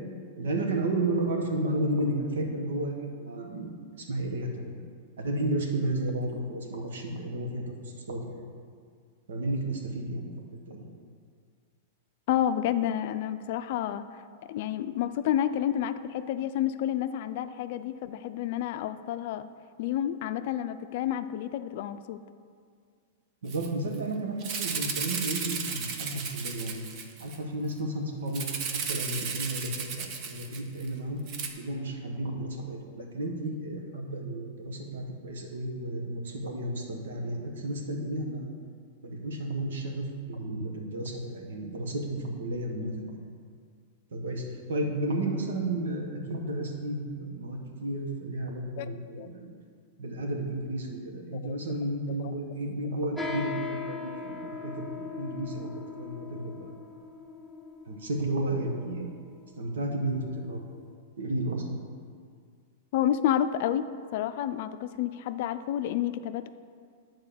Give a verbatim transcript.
لأن كان أول مرة باعرف إن المعلومة دي جالي من فاكر اللي هو آم، اسمها إيه ديت أداة إنجلش كده زي بعض خالص، معرفش اللي هو فيها تخصصات يعني، فمني كده استفيد يعني في الحتة دي. اه بجد انا بصراحه يعني مبسوطه ان انا اتكلمت معاك في الحته دي، عشان مش كل الناس عندها الحاجه دي، فبحب ان انا اوصلها ليهم. عامه لما بتتكلم عن كليتك بتبقى مبسوط. بالظبط، بالذات أنا كمان شخص بيتكلم إنجلش عن حاجة كلية يعني، عارفة في ناس مثلا صحابهم حتى لو الاتنين ولا بتتكلم معاهم يبقوا مش حابين المواصفات، لكن أنت حابة الدراسة بتاعتك كويسة أوي ومبسوطة بيها ومستمتعة بيها، بس ناس تانية ما ما بيكونش عندهم الشغف بالدراسة بتاع- يعني دراستهم في الكلية عامة يعني. فكويس. طيب بما إنك مثلا أكيد درستي مواد كتير في ليها علاقة بال بالادب الانجليزي وكده، انت مثلا هو مين مين هو الاديب المفضل ليكي في ال- في الكاتب الانجليزي او الكاتب المكتوب، حسيتي اللي هو يعني استمتعتي بيه وانت بتقراه، بتقريه له اصلا؟ هو مش معروف قوي صراحه، ما اعتقدش ان في حد عارفه لاني كتاباته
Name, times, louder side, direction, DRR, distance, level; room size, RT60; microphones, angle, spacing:
voice 1, 0.4-4.8 5.2-8.4 9.3-10.3 10.7-10.8 23.4-26.8 27.2-28.4 28.9-31.2 31.6-38.5 39.0-43.2 44.1-49.5 50.0-56.7 57.9-59.1 59.6-60.6 61.2-61.6, right 1 dB, 85° right, 1 dB, 1.4 m, -32 dB
voice 2, 12.3-14.0 14.5-19.5 19.8-22.2 48.8-48.9 49.2-49.3 51.4-51.6 52.2-52.3 62.9-63.9 64.1-66.5, left 11 dB, 60° left, 11 dB, 0.4 m, -29 dB
Rattle (instrument), 23.5-23.7 23.9-24.0 24.4-27.4 28.3-30.9 31.3-31.5, right 6 dB, 45° right, 0.9 m, -34 dB
sound 1, 53.2-60.9, left 5 dB, 5° right, 0.7 m, -39 dB
8.9 x 4.2 x 6.8 m, 2.1 s
hypercardioid pair, 120°, 0 cm